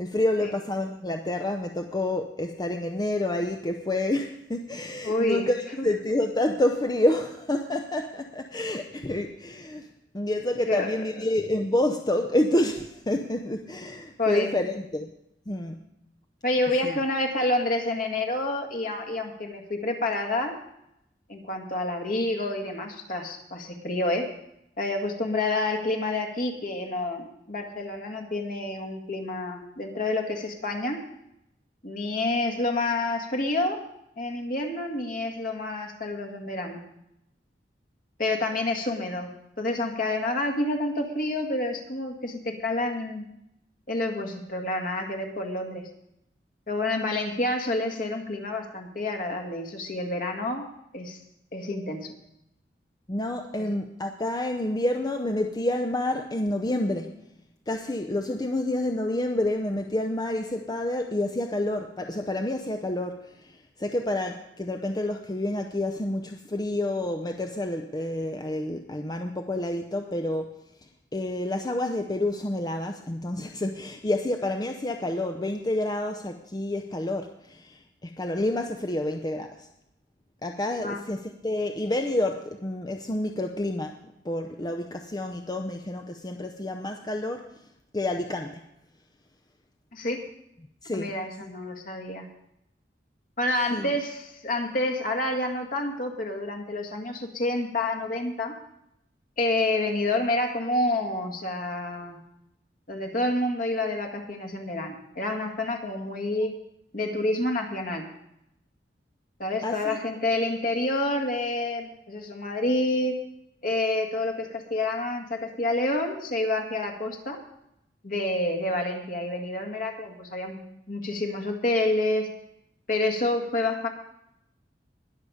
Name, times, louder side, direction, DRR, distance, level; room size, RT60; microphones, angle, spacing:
voice 1, 0.0-9.9 10.1-15.1 15.5-15.8 16.8-17.0 53.1-57.2 57.7-70.6 71.1-79.7 80.4-87.6 87.9-88.6 90.8-91.2 93.7-93.9 109.6-110.0, left 1 dB, 25° left, 5 dB, 0.6 m, -28 dB
voice 2, 5.0-5.5 5.8-5.9 10.7-10.9 14.2-14.5 16.4-20.6 21.3-24.3 24.8-31.0 31.8-33.8 34.2-36.8 38.2-39.3 39.6-43.2 43.9-45.8 46.7-50.7 50.9-51.2 51.5-52.1 53.6-53.7 80.8-81.0 89.9-90.2 90.9-92.3 93.4-98.6 99.4-102.2 102.9-106.5 106.9-108.1 109.4-113.2 113.6-117.4 118.0-120.6 120.9-122.3 122.9-123.9, left 2 dB, 50° left, 3 dB, 1.9 m, -28 dB
20.5 x 6.9 x 5.0 m, 0.79 s
head